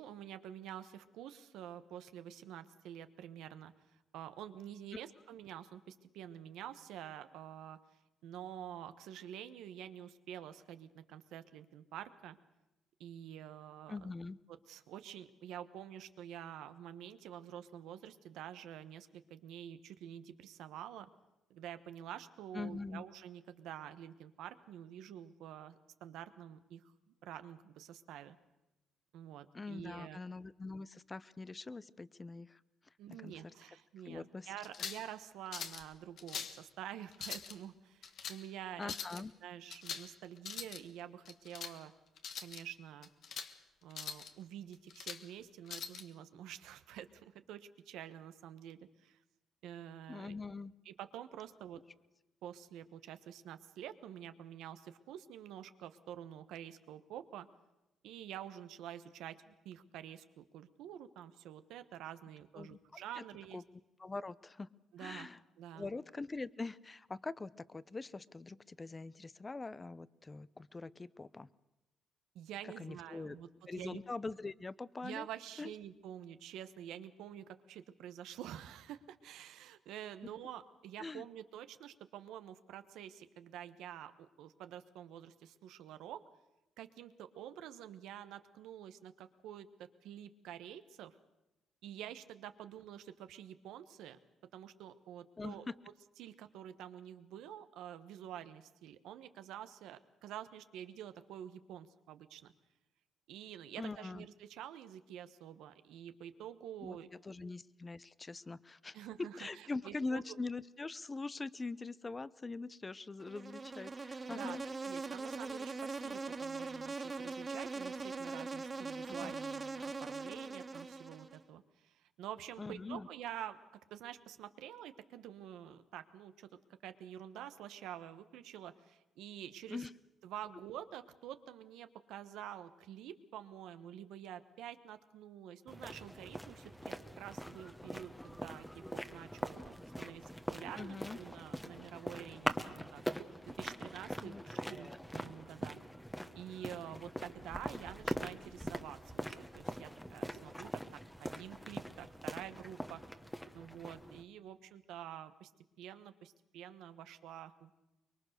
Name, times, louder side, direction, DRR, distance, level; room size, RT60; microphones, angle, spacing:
voice 1, 0.0-3.7 4.1-7.8 8.2-12.4 13.0-14.1 14.5-21.1 21.5-26.8 27.2-28.4 29.1-30.2 33.0-41.9 42.4-43.1 43.8-49.2 49.6-50.4 50.8-51.8 52.4-57.5 58.0-63.6 64.9-65.3 65.6-65.9 72.3-73.5 73.8-74.0 75.0-86.2 86.8-91.1 91.8-94.2 94.5-95.6 96.2-102.5 103.3-107.1 108.9-110.2 114.3-123.6 123.9-126.5 126.8-129.9 130.2-143.0 143.5-145.8 146.3-153.0 153.5-155.5 155.8-157.7, right 10 dB, 90° right, 11 dB, 1.2 m, -48 dB
voice 2, 13.9-14.4 22.5-23.0 29.5-32.6 33.2-33.3 34.0-34.5 38.8-39.3 50.1-50.7 62.6-62.8 63.2-63.3 63.5-63.6 64.0-64.7 65.0-65.4 65.7-71.5 72.8-73.4 73.7-75.3 75.6-75.7 81.0-81.2 95.4-95.7 103.8-104.2 106.8-107.0 107.2-109.0 109.4-114.6 119.2-119.3 122.6-123.1 129.7-129.9 140.8-141.2 144.2-144.4, left 3 dB, 25° left, 18 dB, 0.7 m, -43 dB
Shotgun Action Cycling, 34.6-35.1 35.5-35.8 36.2-36.6 37.1-37.5 38.0-38.4 38.8-39.2 39.7-40.1 40.4-40.8 41.3-41.7 42.2-42.6 43.0-43.5 43.9-44.3 44.7-45.2 45.7-46.0, left 7 dB, 65° left, 1.6 m, -43 dB
Insect, 113.2-121.4, right 4 dB, 30° right, 2.1 m, -42 dB
sound 1, 135.7-154.2, equal, ahead, 1.3 m, -43 dB
24.0 x 22.5 x 6.6 m, 0.97 s
cardioid pair, 90°, 0 cm